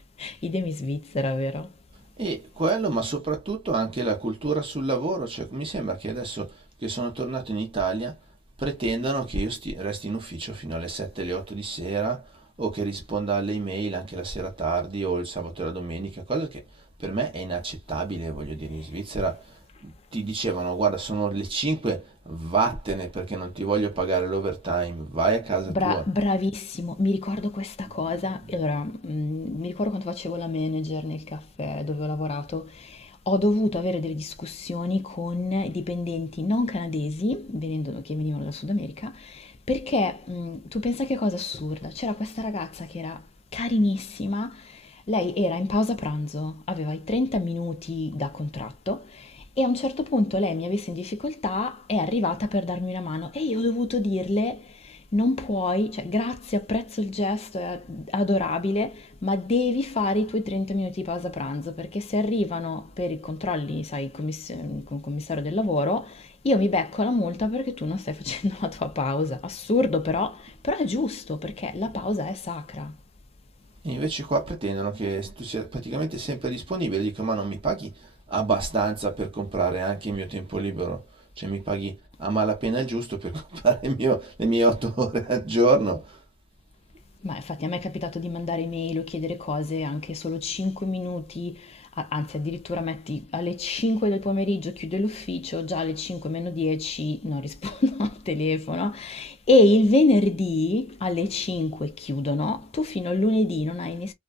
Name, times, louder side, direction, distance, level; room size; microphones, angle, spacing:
voice 1, 0.2-1.7 18.7-18.9 25.7-43.3 43.5-73.0 87.2-104.1, left 2 dB, 30° left, 0.4 m, -27 dB
voice 2, 2.2-8.2 8.6-12.3 12.6-16.6 17.0-19.6 19.8-26.1 28.0-28.1 28.4-28.5 73.8-81.0 81.4-86.2, right 3 dB, 25° right, 0.6 m, -27 dB
2.5 x 2.2 x 2.2 m
head